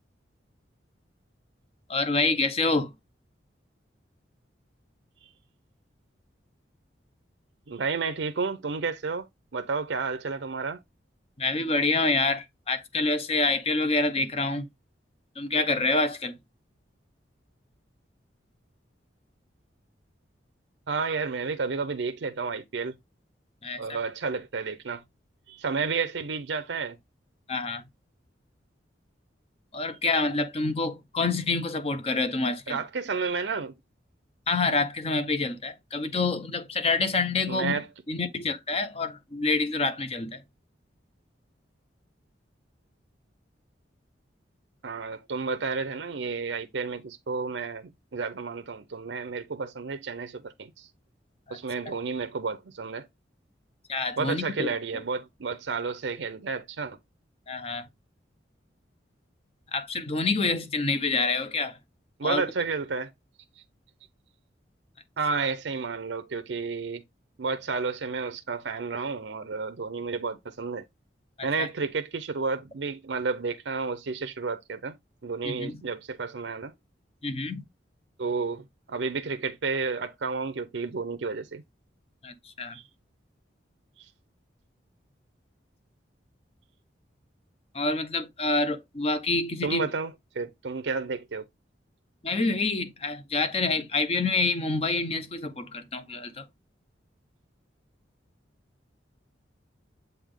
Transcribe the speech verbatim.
और भाई कैसे हो? भाई मैं ठीक हूँ। तुम कैसे हो? बताओ क्या हाल चाल है तुम्हारा। मैं भी बढ़िया हूँ यार। आजकल वैसे आईपीएल वगैरह देख रहा हूँ। तुम क्या कर रहे हो आजकल? हाँ यार, मैं भी कभी कभी देख लेता हूँ आईपीएल। ऐसा? अच्छा लगता है देखना। समय भी ऐसे बीत जाता है। हाँ हाँ। और क्या मतलब तुमको कौन सी टीम को सपोर्ट कर रहे हो तुम आजकल? रात के समय में ना, हाँ हाँ, रात के समय पे ही चलता है कभी तो। मतलब सैटरडे संडे को मैं दिन में भी चलता है और लेडीज तो रात में चलता है। हाँ, तुम बता रहे थे ना ये आईपीएल में किसको मैं ज्यादा मानता हूँ, तो मैं मेरे को पसंद है चेन्नई सुपर किंग्स। उसमें अच्छा। धोनी मेरे को बहुत पसंद है। अच्छा, बहुत धोनी अच्छा को खिलाड़ी देखते है, हो? बहुत बहुत सालों से खेलता है अच्छा। हाँ हाँ। आप सिर्फ धोनी की वजह से चेन्नई पे जा रहे हो क्या? बहुत और अच्छा खेलता है। हाँ ऐसे ही मान लो, क्योंकि बहुत सालों से मैं उसका फैन रहा हूँ और धोनी मुझे बहुत पसंद है। मैंने अच्छा। क्रिकेट की शुरुआत भी मतलब देखना उसी से शुरुआत किया था। धोनी हम्म जब से पसंद आया था। हम्म। तो अभी भी क्रिकेट पे अटका हुआ हूँ क्योंकि धोनी की वजह से। अच्छा। और मतलब और बाकी किसी तुम टीम? बताओ फिर, तुम क्या देखते हो? मैं भी वही अ, ज्यादातर आईपीएल में यही मुंबई इंडियंस को ही सपोर्ट करता हूँ फिलहाल तो।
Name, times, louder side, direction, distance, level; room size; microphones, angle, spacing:
voice 1, 1.9-2.9 11.4-14.7 15.4-16.3 23.6-23.8 27.5-27.8 29.7-32.8 34.5-37.7 38.1-40.4 51.5-51.6 51.9-52.0 53.9-54.7 57.5-57.8 59.7-61.7 62.2-62.4 75.4-75.8 77.2-77.6 82.2-82.8 87.7-89.9 92.2-96.4, left 3 dB, 30° left, 0.7 m, -27 dB
voice 2, 7.7-9.3 9.5-10.8 20.9-22.9 23.8-25.0 25.5-27.0 29.9-30.0 32.7-33.7 37.5-37.9 44.8-50.9 51.5-53.1 54.2-57.0 62.2-63.1 65.2-67.0 67.4-70.8 71.4-74.9 75.2-76.7 78.2-81.6 82.7-82.8 84.0-84.1 89.6-91.5, right 4 dB, 75° right, 0.6 m, -31 dB
7.8 x 3.4 x 3.6 m
head